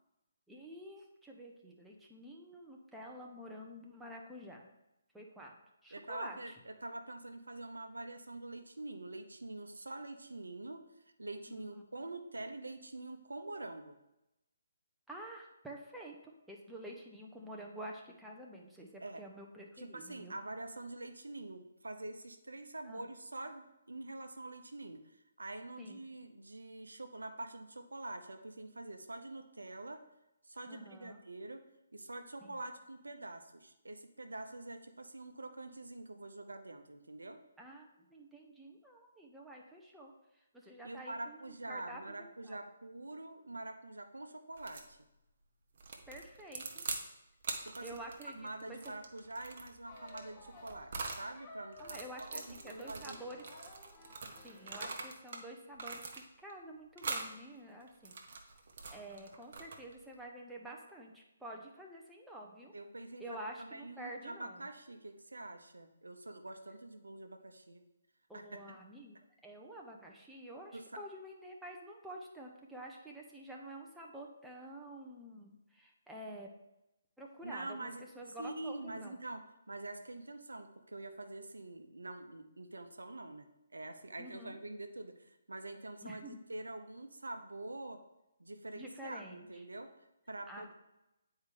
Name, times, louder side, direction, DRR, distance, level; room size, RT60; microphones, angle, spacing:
voice 1, 0.5-4.7 5.1-5.6 5.8-6.5 11.5-11.8 15.1-20.4 22.8-23.0 25.8-26.0 30.7-31.2 32.4-32.6 37.6-40.1 40.5-42.6 46.1-46.9 47.8-48.4 48.7-48.9 51.8-53.4 54.4-56.0 56.4-58.2 58.9-62.7 63.2-64.7 68.3-76.5 77.2-77.9 78.2-79.2 84.2-84.6 86.0-86.4 88.7-89.5 90.5-90.7, right 1 dB, 5° right, -1 dB, 0.8 m, -49 dB
voice 2, 5.9-10.8 11.2-14.0 19.0-19.2 19.8-30.0 30.4-31.6 31.9-37.4 40.8-45.0 47.6-48.0 48.4-50.9 51.2-53.4 62.7-67.8 68.3-68.6 70.7-71.0 77.4-78.0 78.4-86.2 86.5-88.0 88.4-90.7, right 2 dB, 75° right, 7 dB, 0.7 m, -45 dB
sound 1, 44.6-44.9 45.8-47.1 47.4-51.3 51.7-55.4 55.7-56.5 57.0-57.3 57.9-60.0, right 4 dB, 45° right, 0.9 m, -44 dB
sound 2, 49.9-55.0, left 2 dB, 20° left, 1.1 m, -56 dB
8.8 x 4.5 x 3.7 m, 0.91 s
figure-of-eight pair, 140°, 0 cm